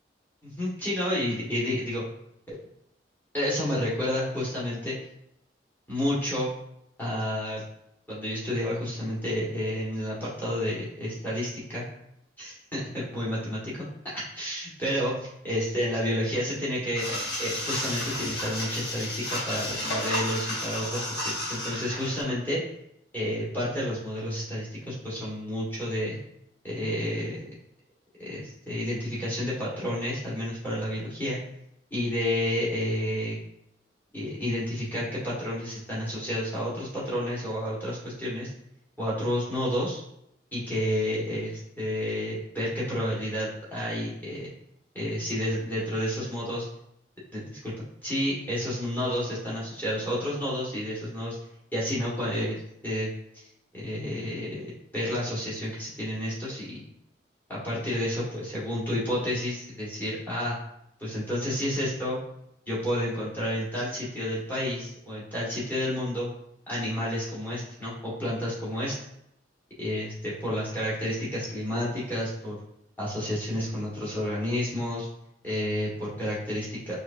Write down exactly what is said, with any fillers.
Ujú, sí, no, y, y di- digo, eh, eso me recuerda justamente mucho a cuando yo estudiaba justamente en el apartado de estadística, muy matemático, pero este, en la biología se tiene que eh, justamente utilizar mucha estadística para los modelos y para otras cuestiones. Entonces, justamente eh, parte de los modelos estadísticos pues son mucho de eh, este, identificación de patrones, al menos para la biología, y de eh, identificar qué patrones están asociados a otros patrones o a otras cuestiones o a otros nodos y que este, ver qué probabilidad hay eh, eh, si de- dentro de esos modos, de- de- disculpa, si esos nodos están asociados a otros nodos y de esos nodos, y así no Cua- eh, eh, eh, ver la asociación que se tienen estos y a partir de eso, pues según tu hipótesis, decir, ah, pues entonces si es esto, yo puedo encontrar en tal sitio del país o en tal sitio del mundo animales como este, ¿no? O plantas como esta, este, por las características climáticas, por asociaciones con otros organismos, eh, por características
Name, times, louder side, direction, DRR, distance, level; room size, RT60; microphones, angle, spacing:
voice 1, 0.4-2.0 2.5-2.6 3.3-5.0 5.9-6.5 7.0-7.6 8.1-11.8 12.4-13.9 14.1-15.1 15.4-17.1 17.4-22.6 23.1-26.2 26.6-27.5 28.2-31.4 31.9-33.4 34.1-38.5 39.0-40.0 40.5-44.5 44.9-46.7 47.3-47.7 48.0-51.4 51.7-53.1 53.3-53.4 53.7-56.8 57.5-60.6 61.0-62.2 62.7-66.3 66.7-69.0 69.8-72.6 73.0-75.1 75.4-77.0, equal, 10° left, -8 dB, 1.5 m, -30 dB
sound 1, 16.9-22.2, left 1 dB, 80° left, 1.4 m, -32 dB
6.0 x 2.6 x 2.6 m, 0.77 s
head